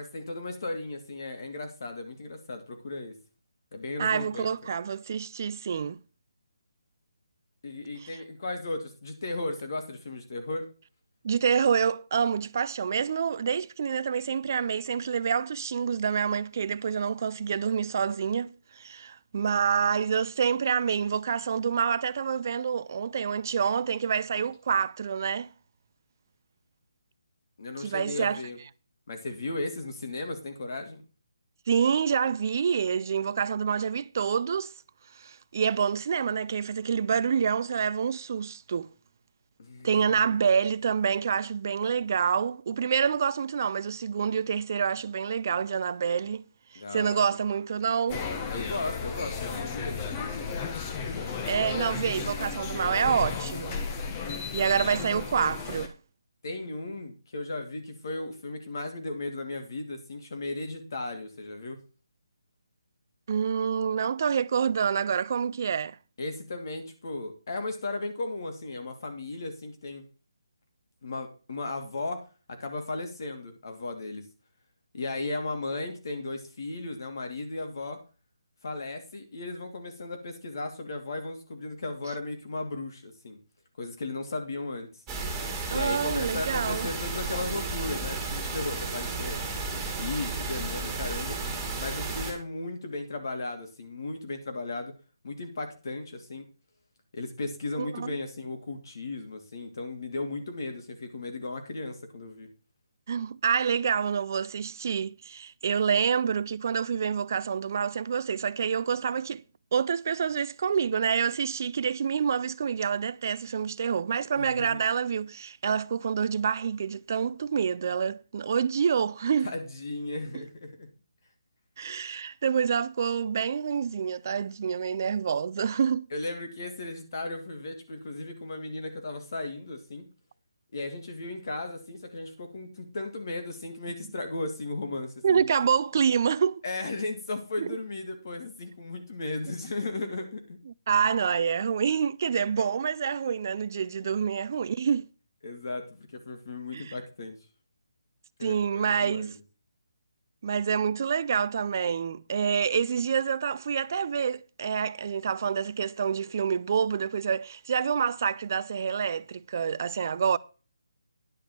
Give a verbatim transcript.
Tem toda uma historinha, assim, é, é engraçado, é muito engraçado. Procura esse. É bem Ai, vou colocar, vou assistir sim. E, e tem e quais outros? De terror, você gosta de filme de terror? De terror eu amo de paixão. Mesmo eu, desde pequenina também sempre amei, sempre levei altos xingos da minha mãe, porque aí depois eu não conseguia dormir sozinha. Mas eu sempre amei. Invocação do Mal, até tava vendo ontem ou anteontem que vai sair o quatro, né? Eu não Que vai cheguei ser a a... ver. Mas você viu esses no cinema? Você tem coragem? Sim, já vi. De Invocação do Mal já vi todos. E é bom no cinema, né? Que aí faz aquele barulhão, você leva um susto. Tem Annabelle também, que eu acho bem legal. O primeiro eu não gosto muito, não, mas o segundo e o terceiro eu acho bem legal de Annabelle. Da Você não hora. gosta muito, não? Eu gosto, eu gosto de filme de verdade. É, não, vê, Invocação do Mal é ótimo. E agora vai sair o quatro. Tem um que eu já vi que foi o filme que mais me deu medo na minha vida, assim, que chama Hereditário, você já viu? Hum, não tô recordando agora como que é. Esse também, tipo, é uma história bem comum, assim, é uma família, assim, que tem uma, uma avó acaba falecendo, a avó deles. E aí é uma mãe que tem dois filhos, né, um marido e a avó falece e eles vão começando a pesquisar sobre a avó e vão descobrindo que a avó era meio que uma bruxa, assim, coisas que eles não sabiam antes. E aí Ah, começa a legal. acontecer todas aquelas loucuras, né? Vai ser isso, demônio, caramba. Mas o filme é muito bem trabalhado, assim, muito bem trabalhado, muito impactante, assim. Eles pesquisam muito bem, assim, o ocultismo, assim, então me deu muito medo, assim, eu fiquei com medo igual uma criança quando eu vi. Ai, legal, eu não vou assistir. Eu lembro que quando eu fui ver Invocação do Mal, eu sempre gostei. Só que aí eu gostava que outras pessoas vissem comigo, né? Eu assisti e queria que minha irmã visse comigo. E ela detesta filme de terror. Mas pra me agradar, ela viu. Ela ficou com dor de barriga de tanto medo. Ela odiou. Tadinha. Depois ela ficou bem ruinzinha, tadinha, meio nervosa. Eu lembro que esse Hereditário eu fui ver, tipo, inclusive com uma menina que eu tava saindo, assim. E aí a gente viu em casa, assim, só que a gente ficou com t- tanto medo, assim, que meio que estragou, assim, o romance, assim. Acabou o clima. É, a gente só foi dormir depois, assim, com muito medo. Ah, não, aí é ruim. Quer dizer, é bom, mas é ruim, né? No dia de dormir é ruim. Exato, porque foi um filme muito impactante. Eu Sim, recomendo demais. mas Mas é muito legal também. É, esses dias eu ta- fui até ver. É, a gente tava falando dessa questão de filme bobo. Depois eu, você já viu o Massacre da Serra Elétrica? Assim, agora?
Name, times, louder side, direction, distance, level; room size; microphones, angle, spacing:
voice 1, 0.0-3.1 3.7-4.5 7.6-10.7 27.6-28.6 29.1-31.0 39.6-40.3 46.7-47.4 48.5-50.0 56.4-61.8 66.2-70.1 71.0-74.3 74.9-78.0 78.6-83.4 83.8-84.9 85.7-89.4 89.7-91.4 91.8-94.9 95.2-96.5 97.1-102.5 114.4-114.8 119.4-120.9 126.1-130.1 130.7-135.5 136.6-140.6 142.3-142.6 145.4-147.4 148.4-149.3, left 2 dB, 60° left, 2.8 m, -35 dB
voice 2, 4.0-6.0 11.2-25.5 27.8-28.4 31.7-34.7 35.2-38.9 39.8-46.4 46.7-48.2 51.2-53.8 54.5-55.9 63.3-66.0 85.7-86.9 97.8-98.1 103.1-109.4 109.7-119.5 121.8-126.1 135.2-136.6 137.6-137.7 140.9-145.1 146.7-146.9 148.4-149.4 150.4-160.4, right 7 dB, 45° right, 0.4 m, -27 dB
sound 1, 48.1-55.9, left 5 dB, 25° left, 1.1 m, -34 dB
sound 2, 85.1-92.3, right 3 dB, 10° right, 2.5 m, -33 dB
10.5 x 5.1 x 6.7 m
figure-of-eight pair, 155°, 2 cm